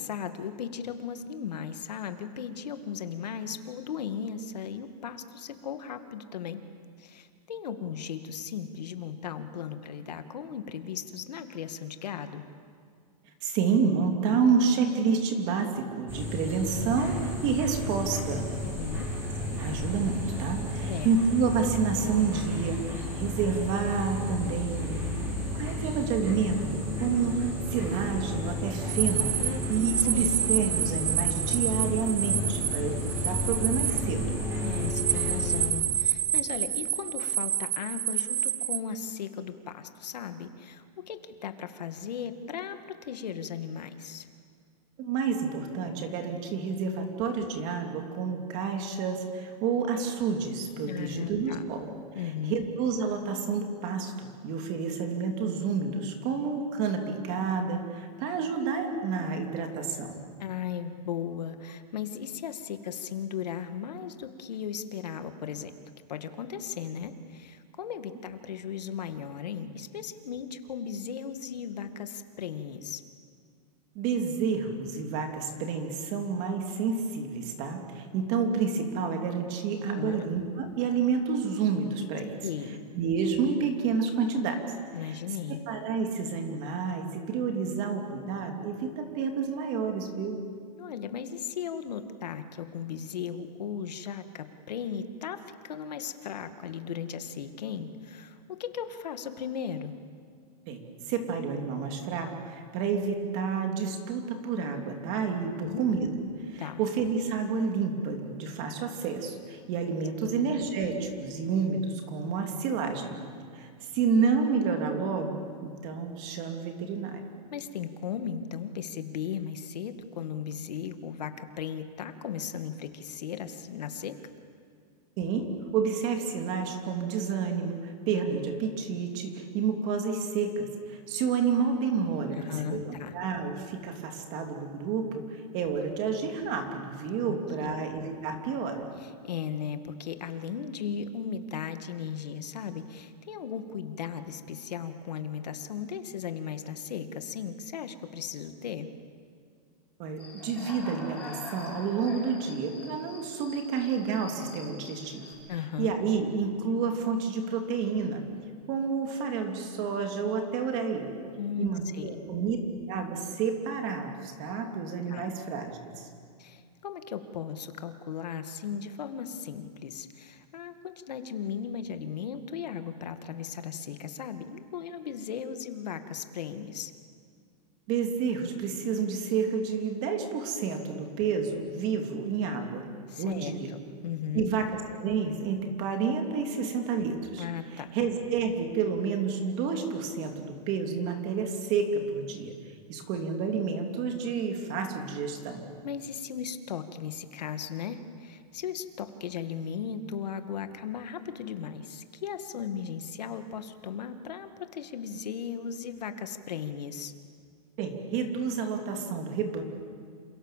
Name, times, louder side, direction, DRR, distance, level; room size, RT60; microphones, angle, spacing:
voice 1, 0.0-6.6 7.0-12.4 18.6-19.1 20.9-21.1 29.4-29.6 30.0-30.3 34.6-44.3 50.8-51.7 52.1-52.6 60.4-65.7 66.1-73.0 79.9-80.3 82.4-82.8 84.9-85.6 90.8-100.0 105.6-105.9 106.6-106.8 110.2-110.3 117.5-124.2 132.3-133.2 137.3-137.8 139.0-148.9 155.5-156.0 161.4-162.2 165.1-165.2 166.4-176.9 183.1-184.5 187.4-187.9 195.8-207.1, left 8 dB, 80° left, 8 dB, 2.1 m, -36 dB
voice 2, 13.4-18.5 19.5-25.2 25.5-29.3 29.7-34.4 45.0-51.9 52.5-60.2 73.9-82.4 82.9-84.6 85.0-85.2 85.7-90.4 100.7-106.1 106.5-113.1 113.5-117.2 125.2-138.9 150.0-155.3 155.8-158.2 158.7-161.1 161.6-162.6 162.9-166.1 177.9-182.9 183.2-183.7 184.3-184.7 185.0-187.4 187.7-192.5 192.9-195.6 207.8-209.6, right 5 dB, 30° right, 4 dB, 2.7 m, -29 dB
sound 1, 16.1-35.7, left 1 dB, 10° right, 5.6 m, -33 dB
sound 2, 28.9-38.8, right 11 dB, 80° right, 1.2 m, -29 dB
Human voice / Cricket, 150.2-155.3, left 3 dB, 5° left, 4.7 m, -45 dB
28.5 x 27.5 x 7.5 m, 2.1 s
supercardioid pair, 175°, 21 cm